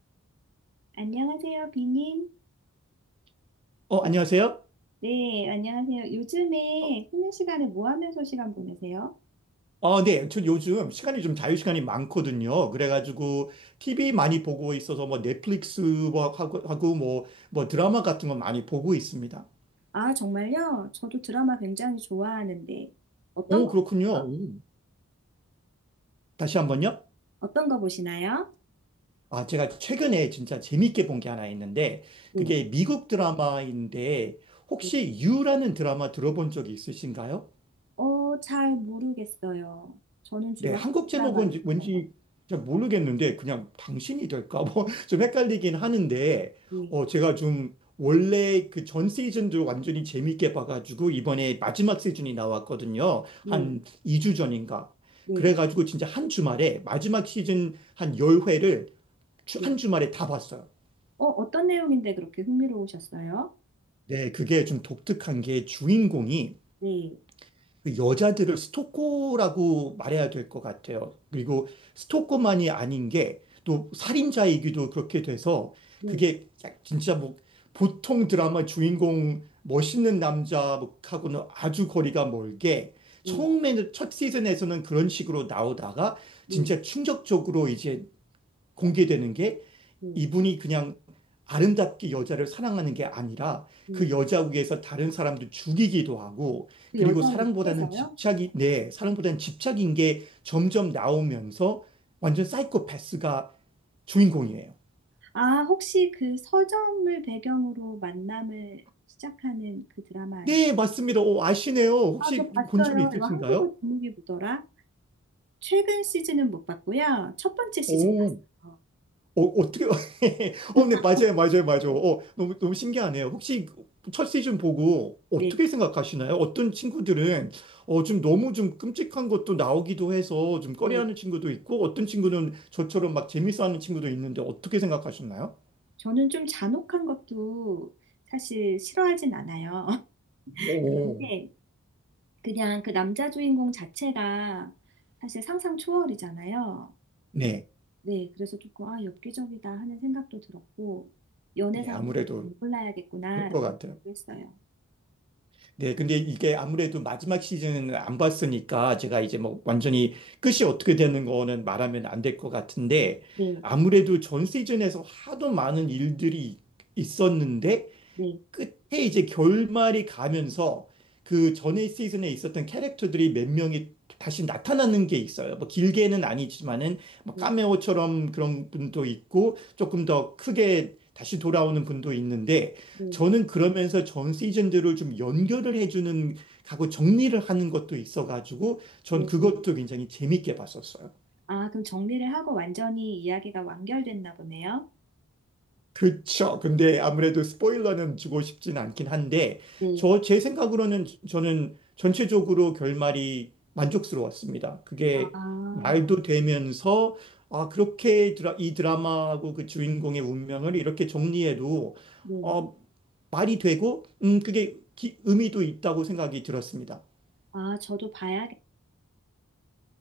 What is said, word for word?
안녕하세요, 비님. 어, 안녕하세요. 네, 안녕하세요. 요즘에 쉬는 시간에 뭐 하면서 시간 보내세요? 어, 네. 저 요즘 시간이 좀 자유시간이 많거든요. 그래가지고 티비 많이 보고 있어서 뭐 넷플릭스 뭐 하고, 하고 뭐, 뭐 드라마 같은 거 많이 보고 있습니다. 아, 정말요? 저도 드라마 굉장히 좋아하는데 어떤 오, 거 그렇군요. 보세요? 오. 다시 한번요. 어떤 거 보시나요? 아, 제가 최근에 진짜 재밌게 본 게 하나 있는데 네. 그게 미국 드라마인데 네. 혹시 유라는 드라마 들어본 적이 있으신가요? 어, 잘 모르겠어요. 저는 네, 주로 한국 한국 드라마. 제목은 뭔지 잘 모르겠는데 그냥 당신이 될까? 뭐 좀 헷갈리긴 하는데 네. 어 제가 좀 원래 그 전 시즌도 완전히 재밌게 봐가지고 이번에 마지막 시즌이 나왔거든요. 네. 한 이 주 전인가. 네. 그래가지고 진짜 한 주말에 마지막 시즌 한 십 회를 한 네. 주말에 다 봤어요. 어, 어떤 내용인데 그렇게 흥미로우셨어요? 네, 그게 좀 독특한 게 주인공이 네. 그 여자들을 스토커라고 말해야 될 것 같아요. 그리고 스토커만이 아닌 게 또 살인자이기도 그렇게 돼서 네. 그게 진짜 뭐 보통 드라마 주인공 멋있는 남자하고는 아주 거리가 멀게 네. 처음에는 첫 시즌에서는 그런 식으로 나오다가 네. 진짜 충격적으로 이제 공개되는 게 네. 이분이 그냥 아름답게 여자를 사랑하는 게 아니라 그 네. 여자 위해서 다른 사람도 죽이기도 하고 그 그리고 여자를 사랑보다는 위해서요? 집착이 네 사랑보다는 집착인 게 점점 나오면서 완전 사이코패스가 주인공이에요. 아, 혹시 그 서점을 배경으로 만남을 시작하는 그 드라마 아니? 네, 맞습니다. 오, 아시네요. 아, 저 혹시 본 적이 봤어요. 이거 있으신가요? 한국어 제목이 뭐더라? 최근 시즌은 못 봤고요. 첫 번째 시즌 오, 봤어요. 어, 어떻게 어, 네, 맞아요, 맞아요, 맞아요. 어, 너무 너무 신기하네요. 혹시 첫 시즌 보고 네. 어떻게 생각하시나요? 어떤 친구들은 어, 좀 너무 좀 끔찍한 것도 나오기도 해서 좀 네. 꺼려하는 친구도 있고 어떤 친구는 저처럼 막 재밌어하는 친구도 있는데 어떻게 생각하셨나요? 저는 좀 잔혹한 것도 사실 싫어하진 않아요. 오, 근데 그냥 그 남자 주인공 자체가 사실 상상 초월이잖아요. 네, 네, 그래서 조금 아, 엽기적이다 하는 생각도 들었고 네, 연애사를 아무래도 좀 그럴 것 골라야겠구나라는 같아요. 생각도 했어요. 네, 근데 이게 아무래도 마지막 시즌은 안 봤으니까 제가 이제 뭐 완전히 끝이 어떻게 되는 거는 말하면 안 될 것 같은데 네, 아무래도 전 시즌에서 하도 많은 일들이 있었는데 네, 끝에 이제 결말이 가면서 그 전에 시즌에 있었던 캐릭터들이 몇 명이 다시 나타나는 게 있어요. 뭐 길게는 아니지만은 뭐 네, 카메오처럼 그런 분도 있고 조금 더 크게 다시 돌아오는 분도 있는데 네, 저는 그러면서 전 시즌들을 좀 연결을 해주는 하고 정리를 하는 것도 있어가지고 전 네. 그것도 굉장히 재밌게 봤었어요. 아, 그럼 정리를 하고 완전히 이야기가 완결됐나 보네요. 그쵸. 근데 아무래도 스포일러는 주고 싶진 않긴 한데, 네, 저, 제 생각으로는 저는 전체적으로 결말이 만족스러웠습니다. 그게 아, 말도 되면서, 아, 그렇게 드라, 이 드라마하고 그 주인공의 운명을 이렇게 정리해도, 네. 어, 말이 되고, 음, 그게 기- 의미도 있다고 생각이 들었습니다. 아, 저도 봐야겠.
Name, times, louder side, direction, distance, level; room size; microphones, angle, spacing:
voice 1, 1.0-2.3 5.0-9.1 19.9-22.9 23.4-23.7 24.1-24.2 27.4-28.5 32.3-32.5 34.8-34.9 38.0-40.0 40.3-41.5 46.7-46.9 53.4-53.7 55.3-55.5 59.6-59.7 61.2-63.5 66.8-67.2 76.0-76.2 83.2-83.5 86.5-86.7 90.0-90.2 93.9-94.1 96.9-98.2 105.3-108.8 109.2-109.8 110.1-110.5 112.2-114.6 115.6-118.1 120.9-121.0 125.4-125.5 130.8-131.0 136.0-137.9 138.3-140.0 140.6-140.8 141.0-141.5 142.4-144.7 145.2-146.9 148.0-148.5 148.8-151.1 151.6-152.1 152.4-153.6 154.1-154.5 163.4-163.6 168.2-168.4 177.4-177.5 183.0-183.2 189.1-189.5 191.5-194.8 199.8-200.1 205.2-206.0 212.2-212.6 217.5-218.5, right 3 dB, 55° right, 0.8 m, -29 dB
voice 2, 3.9-4.6 9.8-19.4 23.5-24.6 26.4-27.0 29.3-34.3 34.7-37.4 40.6-42.1 42.5-46.5 46.9-47.7 48.0-54.9 55.4-58.9 59.5-60.7 64.1-66.5 67.8-73.4 73.7-75.7 76.1-77.4 77.7-82.9 83.3-88.1 88.8-89.6 90.2-90.9 91.5-93.6 93.9-96.7 97.0-97.9 98.2-101.8 102.2-103.5 104.1-104.7 110.4-113.6 117.9-118.4 119.4-123.7 124.1-135.5 140.6-141.2 147.3-147.6 151.8-152.5 153.4-154.0 155.8-166.6 167.0-167.9 168.6-170.8 171.3-173.9 174.2-180.9 181.2-191.1 196.0-203.5 203.8-205.3 205.7-211.9 212.4-212.7 213.3-217.0, right 2 dB, 25° right, 0.6 m, -26 dB
7.7 x 4.2 x 3.3 m
head